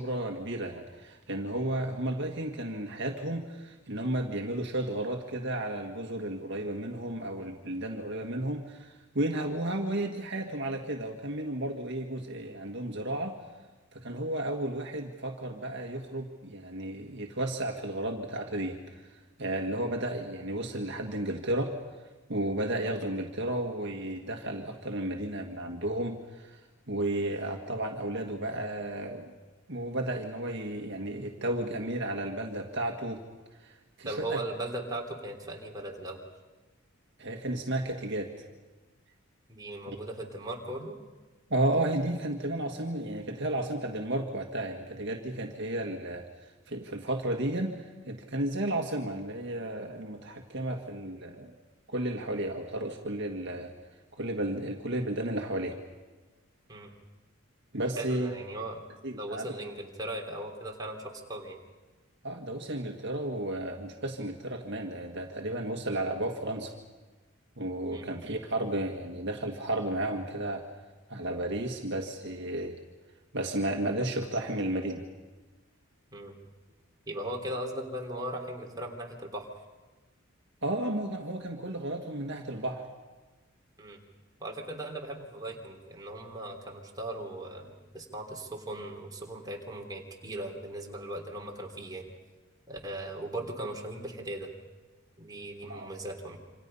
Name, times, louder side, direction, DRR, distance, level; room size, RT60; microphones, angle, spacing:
voice 1, 0.0-13.4 13.9-19.0 19.4-21.7 22.3-26.6 26.9-29.3 29.7-33.2 33.6-34.4 37.2-38.3 39.9-40.0 41.5-46.3 46.7-51.5 51.9-53.7 54.2-55.8 57.7-58.3 59.0-59.5 62.2-66.7 67.6-70.6 71.1-72.8 73.3-75.0 80.6-82.9 95.6-95.9, right 1 dB, 55° right, 3 dB, 1.8 m, -33 dB
voice 2, 34.0-36.2 39.5-41.0 56.7-56.9 57.9-58.8 59.1-61.6 67.9-68.1 76.1-76.4 77.1-79.5 83.8-84.0 84.4-92.1 92.7-94.5 95.2-96.4, right 1 dB, 20° right, 0 dB, 3.2 m, -38 dB
27.5 x 26.0 x 5.6 m, 1.2 s
head